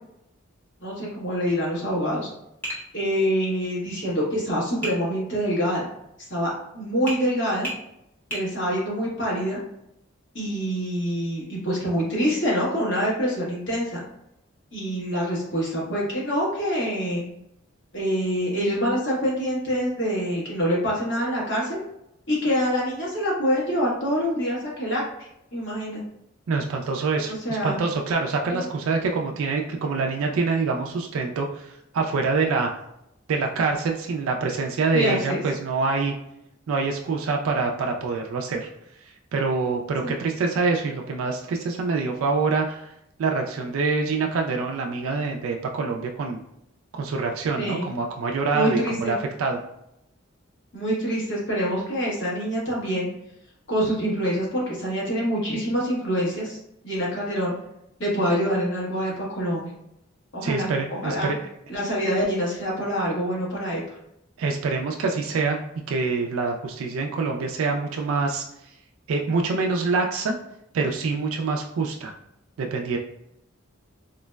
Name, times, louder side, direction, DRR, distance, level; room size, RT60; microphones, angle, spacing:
voice 1, 0.8-2.3 2.9-5.9 6.3-7.7 8.3-9.6 10.3-14.0 14.7-17.2 17.9-21.8 22.3-25.0 25.5-26.0 27.3-27.8 28.5-28.6 34.9-35.4 40.0-40.1 47.6-47.9 48.5-49.1 50.7-53.1 53.7-56.6 56.8-57.5 58.0-59.7 60.3-61.3 61.7-63.8, equal, 60° left, -5 dB, 1.1 m, -25 dB
Tap, 2.6-2.9 4.8-5.0 7.1-7.2 7.6-7.8 8.3-8.5, right 1 dB, 10° left, 0.7 m, -31 dB
voice 2, 26.5-32.7 33.3-36.1 36.7-38.7 39.3-42.9 43.2-46.4 46.9-49.6 60.4-61.4 64.4-65.6 65.9-68.4 69.1-70.3 70.7-72.1 72.6-73.0, right 4 dB, 85° right, 2 dB, 0.3 m, -25 dB
3.7 x 2.0 x 2.2 m, 0.79 s
head